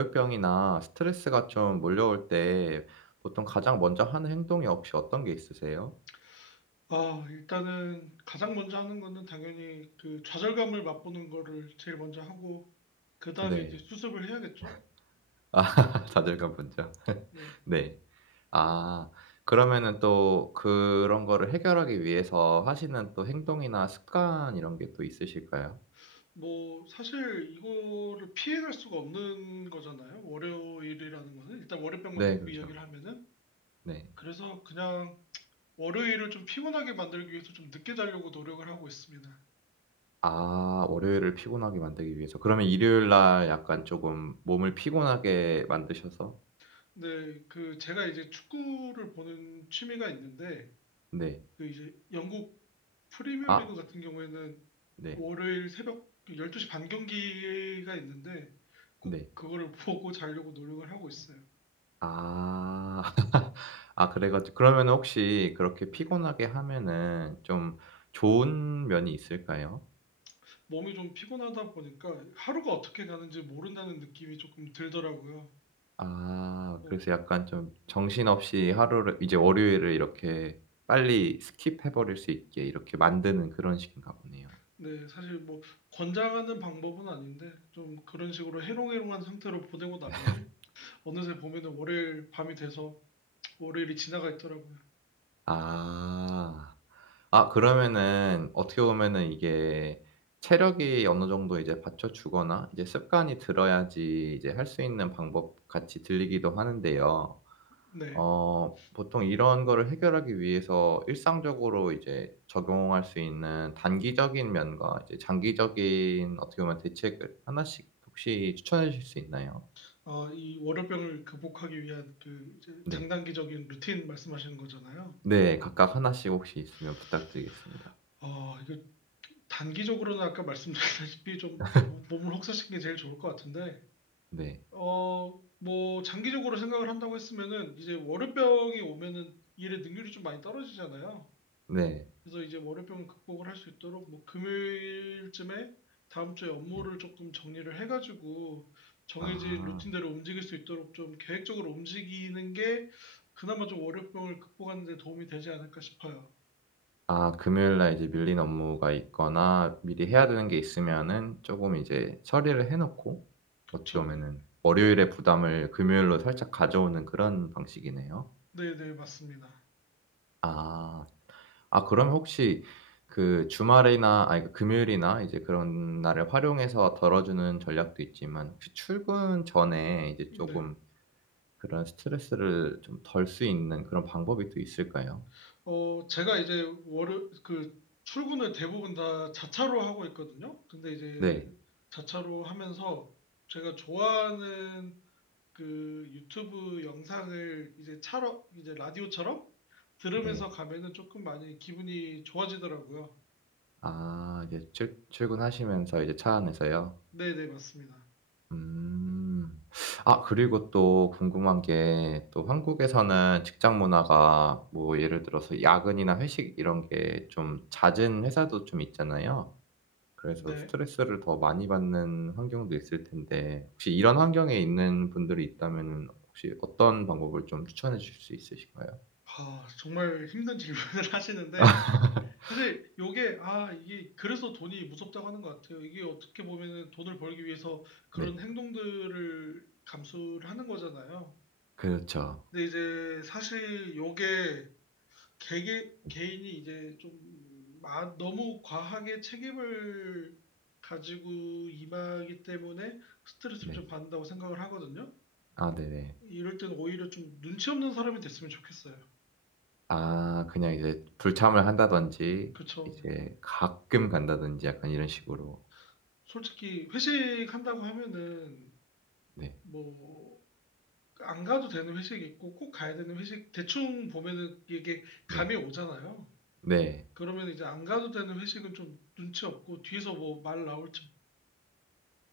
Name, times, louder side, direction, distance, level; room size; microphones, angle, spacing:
voice 1, 0.0-2.8 3.3-5.9 13.4-13.7 14.6-14.8 15.5-17.9 18.5-25.8 32.2-32.5 33.9-34.0 40.2-46.3 51.1-51.4 53.5-53.6 55.0-55.2 59.0-59.3 62.0-69.8 76.0-80.5 80.9-83.9 84.2-84.5 90.1-90.3 95.5-96.7 97.3-99.9 100.4-105.4 105.7-105.8 106.1-107.3 108.1-116.8 117.0-117.1 117.5-117.8 118.2-119.6 122.9-123.0 125.2-127.5 131.6-131.8 134.3-134.6 141.7-142.0 149.2-149.8 157.1-163.2 163.9-164.4 164.6-168.2 170.4-171.0 171.3-171.4 171.7-172.8 173.1-177.9 178.2-180.7 181.7-185.2 191.2-191.4 200.2-200.4 203.8-206.9 208.5-219.4 220.2-222.8 223.1-226.1 226.4-228.5 228.8-229.0 231.6-232.1 232.4-232.6 238.2-238.3 241.8-242.4 253.6-253.8 255.6-256.1 259.9-262.5 263.0-265.6 269.4-269.5 275.3-275.4 276.6-277.0, right 5 dB, 75° right, 0.5 m, -27 dB
voice 2, 6.2-6.6 6.9-12.6 13.2-14.7 17.3-17.5 26.0-33.2 34.2-35.1 35.8-39.4 46.6-50.6 51.6-52.4 53.1-54.6 55.1-55.9 56.3-58.5 58.7-59.1 59.4-61.4 65.9-66.0 70.5-75.5 76.8-77.0 84.5-90.4 90.8-92.9 93.6-94.8 107.9-108.2 108.8-108.9 119.8-125.1 126.7-127.2 127.5-127.9 128.2-128.8 129.5-133.8 134.7-135.4 135.6-139.3 139.6-141.2 142.3-145.7 146.1-156.2 163.9-164.3 168.5-169.5 180.3-180.7 185.3-187.7 188.1-191.4 191.9-193.0 193.5-194.9 195.6-199.4 200.0-203.1 207.1-208.0 220.4-220.7 229.3-231.7 232.5-239.6 239.9-241.3 242.5-244.7 245.1-245.8 246.1-250.3 250.8-253.1 253.4-255.1 256.2-259.0 262.5-263.1 265.7-265.9 266.3-268.7 269.6-270.4 271.2-276.3 277.2-281.1, left 3 dB, 70° left, 1.0 m, -37 dB
9.6 x 6.7 x 2.5 m
head